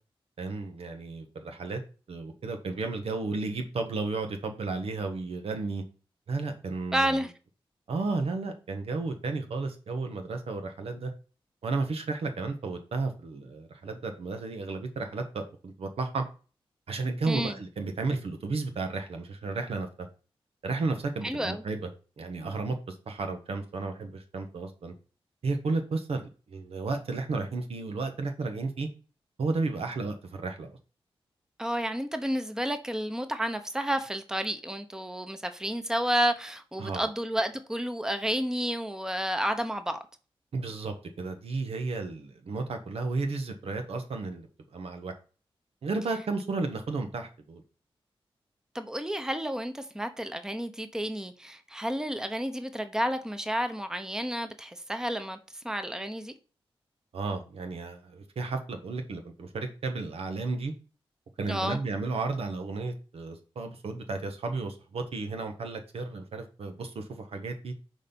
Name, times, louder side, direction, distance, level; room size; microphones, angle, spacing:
voice 1, 0.4-1.8 2.1-5.8 6.3-7.3 7.9-11.1 11.6-16.2 16.9-20.1 20.6-21.9 22.2-24.9 25.4-28.9 29.4-30.8 36.8-37.1 40.5-45.2 45.8-47.6 57.1-60.7 61.4-67.7, right 3 dB, 80° right, 1.2 m, -33 dB
voice 2, 6.9-7.3 17.3-17.6 21.2-21.6 31.6-40.0 48.7-55.4 55.6-56.3 61.5-61.8, equal, 5° right, 0.8 m, -31 dB
6.5 x 4.2 x 5.4 m
cardioid pair, 65°, 10 cm